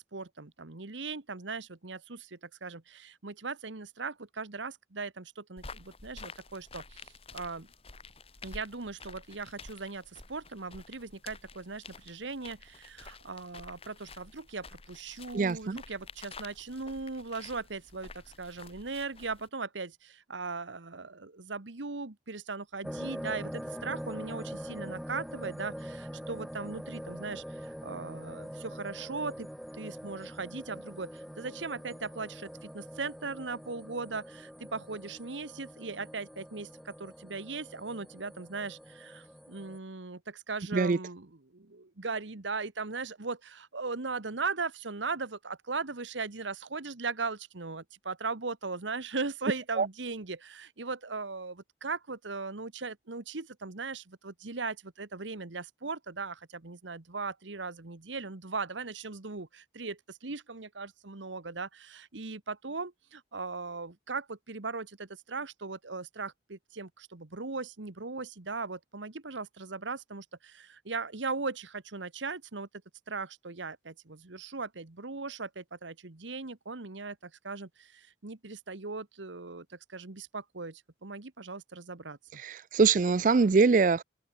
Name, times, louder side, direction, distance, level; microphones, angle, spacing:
voice 1, 0.0-7.7 8.4-29.5 29.7-72.7 73.1-82.4, right 4 dB, 85° right, 1.4 m, -38 dB
sound 1, 5.6-19.5, left 4 dB, 30° left, 2.5 m, -50 dB
voice 2, 15.3-15.8 40.7-41.0 49.8-49.9 82.4-84.0, right 4 dB, 45° right, 0.4 m, -23 dB
sound 2, 22.8-39.8, equal, ahead, 1.1 m, -43 dB
head